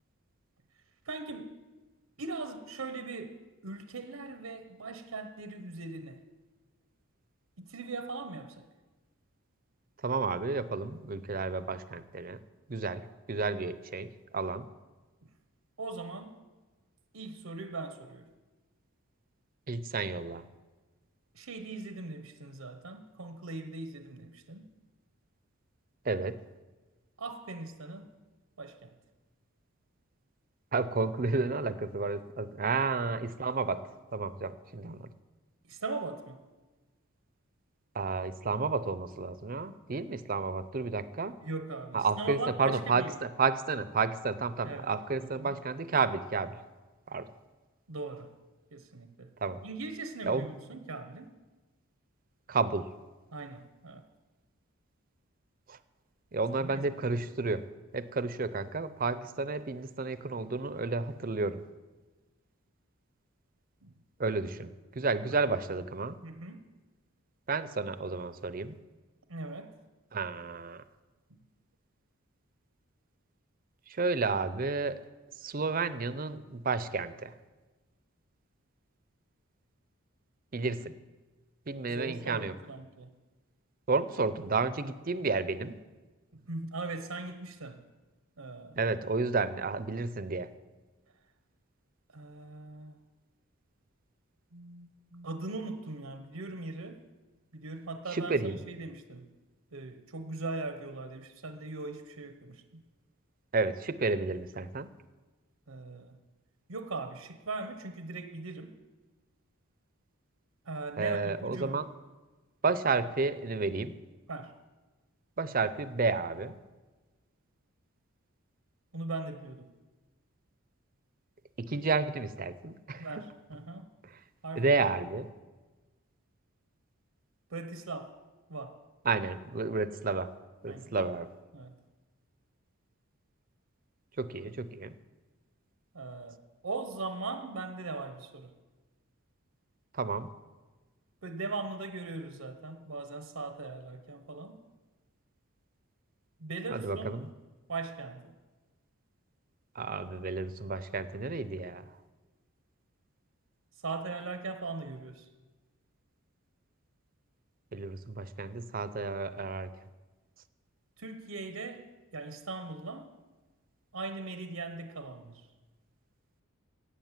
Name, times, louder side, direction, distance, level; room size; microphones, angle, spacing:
voice 1, 1.1-1.6 2.2-3.4 3.6-6.2 7.6-8.6 15.8-16.3 17.1-18.3 21.3-24.7 27.2-28.1 28.6-28.9 35.7-36.4 41.4-43.1 44.6-44.9 45.2-45.5 47.9-48.3 48.7-49.3 49.6-51.3 53.3-54.0 56.6-57.0 63.8-63.9 65.3-65.5 66.2-66.6 69.3-69.7 81.9-83.1 86.5-87.8 88.4-88.8 92.1-92.9 94.5-97.0 97.5-99.3 99.7-102.8 105.7-106.2 106.7-108.7 110.7-111.8 114.3-114.5 118.9-119.7 123.0-123.9 124.4-124.7 127.5-128.1 128.5-128.8 130.7-130.9 131.5-131.7 135.9-138.5 141.2-144.6 146.4-147.1 147.7-148.3 153.8-155.3 161.0-163.1 163.9-165.5, right 3 dB, 85° right, 0.9 m, -40 dB
voice 2, 10.0-12.4 12.7-14.6 19.7-20.5 26.0-26.4 30.7-33.8 34.1-35.1 37.9-41.3 41.9-46.6 47.1-47.3 49.4-49.6 50.3-50.5 52.5-52.9 55.7-55.8 56.3-57.6 57.9-61.6 64.2-66.2 67.5-68.8 70.1-70.8 73.9-75.0 75.4-77.3 80.5-80.9 81.7-82.5 83.9-85.7 88.8-90.5 98.1-98.6 103.5-104.9 111.0-111.9 112.6-113.9 115.4-116.6 121.6-123.1 124.0-124.1 124.6-125.3 129.0-130.3 130.6-131.3 134.2-134.9 139.9-140.3 146.7-147.3 149.7-151.8 157.7-159.7, right 4 dB, 40° right, 0.6 m, -31 dB
16.5 x 8.6 x 7.4 m
head